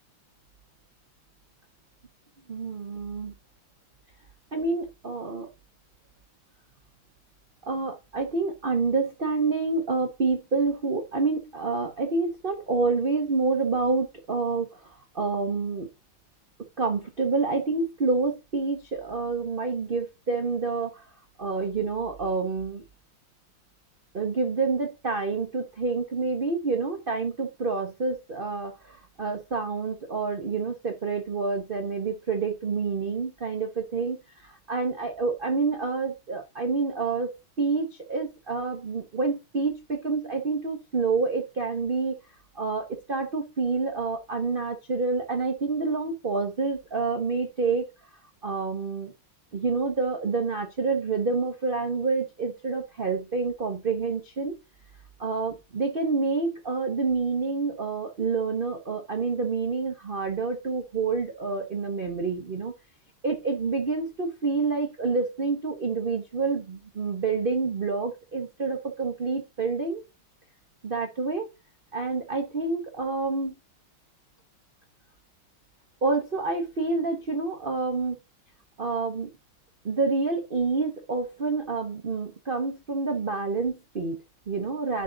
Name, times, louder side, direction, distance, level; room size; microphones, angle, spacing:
voice 1, 2.5-3.3 4.5-5.5 7.7-15.9 16.8-21.1 21.4-22.8 24.1-34.2 34.4-42.2 42.5-47.9 48.4-49.1 49.5-54.6 55.2-62.7 63.2-70.0 70.8-71.5 71.9-73.5 76.0-78.2 78.8-79.3 79.8-85.0, right 4 dB, 40° right, 0.8 m, -28 dB
10.0 x 3.5 x 3.9 m
omnidirectional pair, 2.3 m